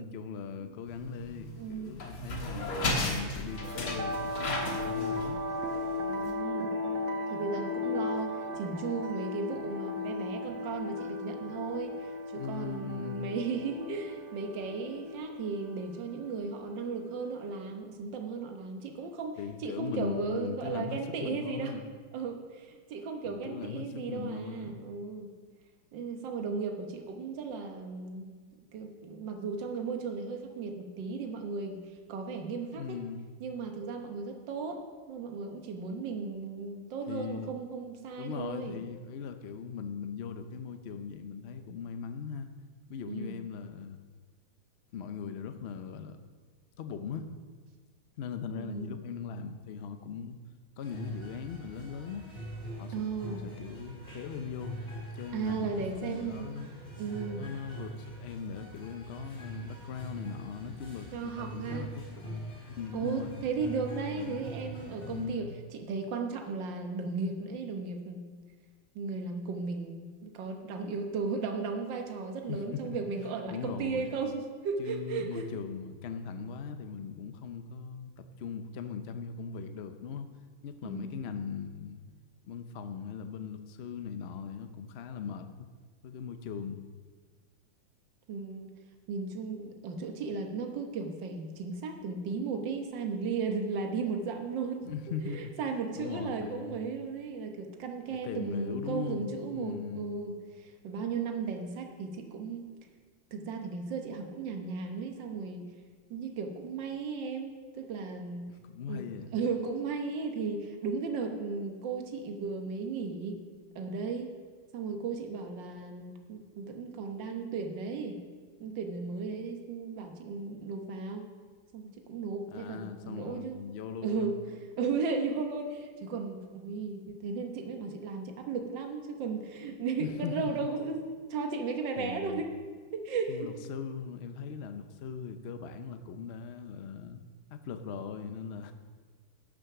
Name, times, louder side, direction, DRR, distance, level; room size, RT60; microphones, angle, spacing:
voice 1, 0.0-5.4 12.3-13.3 19.4-21.9 23.2-24.8 32.7-33.3 37.1-37.5 38.2-42.5 42.9-44.0 44.9-46.2 46.8-47.3 48.2-50.4 50.8-52.3 52.8-54.8 55.1-56.7 57.3-63.4 64.1-64.5 65.0-65.5 72.5-73.0 73.5-74.2 74.8-80.3 80.6-82.0 82.4-85.7 86.0-86.8 94.8-95.5 96.0-96.8 98.1-100.1 108.5-109.3 122.5-124.3 130.0-130.5 132.0-132.4 133.3-137.2 137.5-138.7, left 6 dB, 80° left, 8 dB, 0.5 m, -39 dB
sound 1, 0.9-6.3, left 2 dB, 60° left, 1.9 m, -35 dB
voice 2, 1.6-2.0 2.5-2.7 6.0-6.7 7.3-8.3 8.6-21.8 22.1-25.3 25.9-28.3 28.7-31.8 32.1-33.0 33.4-34.8 35.1-38.7 43.1-43.4 48.6-48.9 52.9-53.4 55.3-56.6 57.0-57.5 61.1-61.9 62.9-65.5 65.7-68.3 69.0-75.6 80.8-81.2 88.3-88.7 89.1-94.9 95.3-100.3 100.6-102.7 103.3-105.7 106.1-108.5 108.9-109.0 109.3-113.4 113.8-114.3 114.7-118.2 118.6-121.3 121.7-123.6 124.0-124.3 124.8-132.5 132.9-133.5, right 4 dB, 70° right, 4 dB, 1.7 m, -35 dB
sound 2, 3.5-17.6, left 2 dB, 45° right, 1.2 m, -36 dB
sound 3, 50.8-65.2, right 1 dB, 25° left, 2.5 m, -44 dB
12.0 x 6.3 x 5.9 m, 1.5 s
omnidirectional pair, 2.1 m